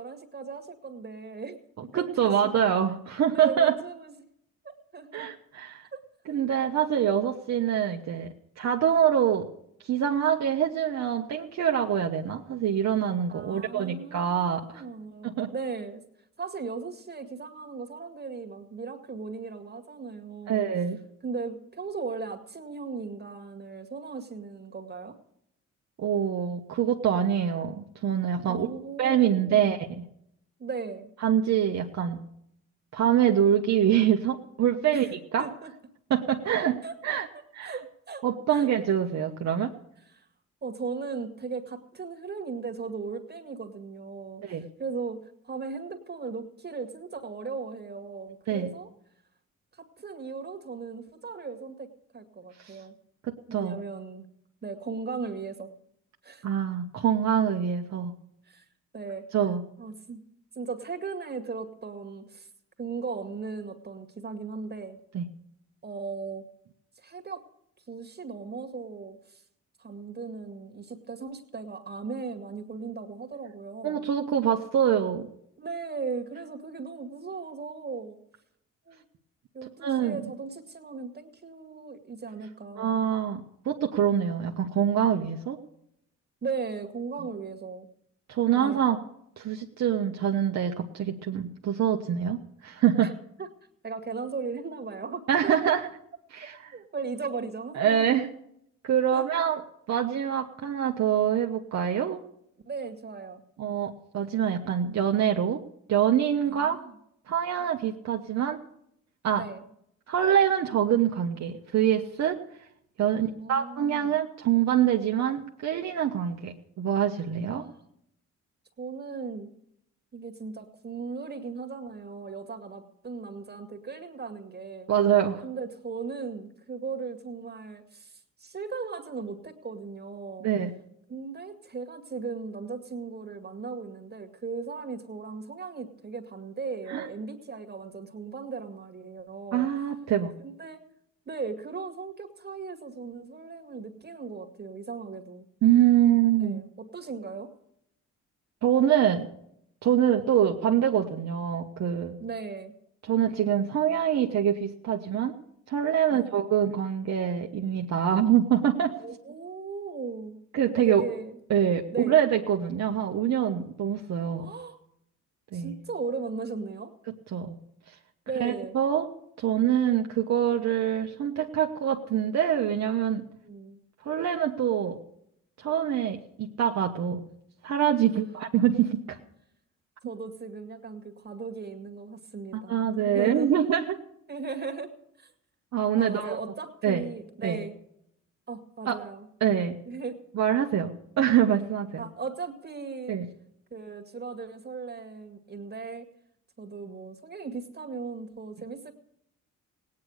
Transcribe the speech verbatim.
열한 시까지 하실 건데. 어, 그쵸, 맞아요. 근데 사실 여섯 시는 이제 자동으로 기상하게 해주면 땡큐라고 해야 되나? 사실 일어나는 거 어려우니까. 아, 네. 사실 여섯 시에 기상하는 거 사람들이 막 미라클 모닝이라고 하잖아요. 네. 근데 평소 원래 아침형 인간을 선호하시는 건가요? 어, 그것도 아니에요. 저는 약간 오, 올빼미인데, 네. 단지 약간 밤에 놀기 위해서? 올빼미니까? 어떤 게 좋으세요, 그러면? 어, 저는 되게 같은 흐름인데 저도 올빼미거든요. 네. 그래서 밤에 핸드폰을 놓기를 진짜 어려워해요. 네. 그래서 같은 이유로 저는 후자를 선택할 것 같아요. 그쵸. 왜냐면, 네, 건강을 위해서. 아, 건강을 위해서. 네. 그쵸. 아, 진, 진짜 최근에 들었던 근거 없는 어떤 기사긴 한데, 네. 어, 새벽 두 시 넘어서 잠드는 이십 대, 삼십 대가 암에 많이 걸린다고 어, 하더라고요. 저도 그거 봤어요. 네, 그래서 그게 너무 무서워서 열두 시에 저는, 자동 취침하면 땡큐이지 않을까. 아, 그것도 그러네요. 약간 건강을 위해서? 네, 건강을 위해서. 저는 네. 항상 두 시쯤 자는데 갑자기 좀 무서워지네요. 내가 괜한 소리를 했나 봐요. 빨리 잊어버리죠. 에, 그러면 마지막 하나 더 해볼까요? 네, 좋아요. 어, 마지막 약간 연애로. 연인과 아, 성향은 비슷하지만, 아, 네. 설렘은 적은 관계. vs 연인과 음, 성향은 정반대지만 끌리는 관계. 뭐 하실래요? 아, 저는 이게 진짜 국룰이긴 하잖아요. 여자가 나쁜 남자한테 끌린다는 게. 맞아요. 근데 저는 그거를 정말 실감하지는 못했거든요. 네. 근데 제가 지금 남자친구를 만나고 있는데 그 사람이 저랑 성향이 되게 반대예요. 엠비티아이가 완전 정반대란 말이에요. 아, 대박. 근데 네, 그런 성격 차이에서 저는 설렘을 느끼는 것 같아요. 이상하게도. 음, 네, 어떠신가요? 저는, 저는 또 반대거든요. 그, 네, 저는 지금 성향이 되게 비슷하지만 설렘은 네. 적은 관계입니다. 오, 그 되게, 되게, 네, 네. 오래됐거든요. 한 오 년 넘었어요. 네. 진짜 오래 만나셨네요? 그쵸. 네. 그래서 저는 그거를 선택할 것 같은데, 왜냐면 음. 설렘은 또 처음에 있다가도 사라지기 마련이니까. 저도 지금 약간 그 과도기에 있는 것 같습니다. 아, 네. 아, 아, 오늘 맞아요. 너무, 네, 어차피, 네. 네. 어, 아, 맞아요. 네. 말하세요. 아, 말씀하세요. 어차피 네. 그 줄어들 설렘인데, 저도 뭐 성향이 비슷하면 더 재밌을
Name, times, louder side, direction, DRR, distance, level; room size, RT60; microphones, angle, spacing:
voice 1, 0.0-2.6 3.3-4.1 4.6-5.3 5.9-6.0 6.3-6.4 13.3-16.0 16.4-20.6 21.2-25.2 28.5-29.8 30.6-31.1 34.9-35.1 35.4-35.7 36.8-36.9 37.3-38.2 38.5-38.7 40.2-40.3 40.6-44.4 44.8-48.9 49.7-52.9 53.5-54.3 54.6-55.7 56.2-56.4 58.5-58.7 58.9-59.2 59.8-60.2 60.6-62.5 62.8-65.0 65.8-66.4 67.0-67.4 67.9-69.4 69.8-74.1 75.6-78.2 78.9-79.0 79.5-83.1 86.4-87.9 88.6-88.9 93.0-93.1 93.4-93.5 93.8-95.7 96.7-98.3 99.1-99.4 102.7-103.4 106.5-107.0 109.3-109.6 113.1-114.2 117.5-117.8 118.8-119.5 120.1-124.9 125.4-130.5 131.1-139.7 140.4-140.8 141.3-145.5 146.4-147.5 152.2-152.7 156.1-156.4 159.0-160.4 160.7-161.4 161.9-162.2 164.4-164.8 165.5-166.9 168.3-168.8 173.5-173.8 178.0-178.3 180.0-183.6 184.3-184.9 185.2-185.3 186.0-187.8 188.5-189.3 189.9-190.2 192.0-193.2 193.7-196.0 196.6-198.9, right 5 dB, 35° right, 6 dB, 2.0 m, -37 dB
voice 2, 1.9-3.7 5.1-5.8 6.3-9.5 9.8-14.8 15.2-15.5 20.5-21.0 26.0-28.7 29.0-29.9 31.2-32.2 32.9-35.1 35.3-35.5 36.1-37.3 37.5-37.8 38.2-39.7 44.4-44.7 48.5-48.7 52.6-52.7 53.5-53.8 56.4-58.1 59.3-59.6 65.1-65.2 73.8-75.3 79.8-80.2 82.8-85.6 88.3-89.0 89.4-93.1 95.3-95.9 96.3-96.6 97.7-98.3 98.8-102.2 103.6-105.6 105.9-106.8 107.3-108.6 109.2-109.4 110.1-112.4 113.0-117.6 124.9-125.4 130.4-130.7 136.9-137.1 139.5-140.3 145.6-146.6 148.6-149.3 149.8-152.2 153.1-155.3 155.7-158.9 160.5-161.0 161.5-164.5 165.5-165.7 167.3-167.6 168.4-169.1 169.4-173.2 174.0-175.0 175.6-177.2 177.6-179.2 182.5-184.0 185.7-186.4 186.8-187.0 187.4-187.6 188.9-189.0 189.4-189.8 190.3-192.0 193.1-193.3, right 9 dB, 60° right, 1 dB, 1.1 m, -25 dB
17.5 x 9.6 x 6.4 m, 0.74 s
cardioid pair, 90°, 30 cm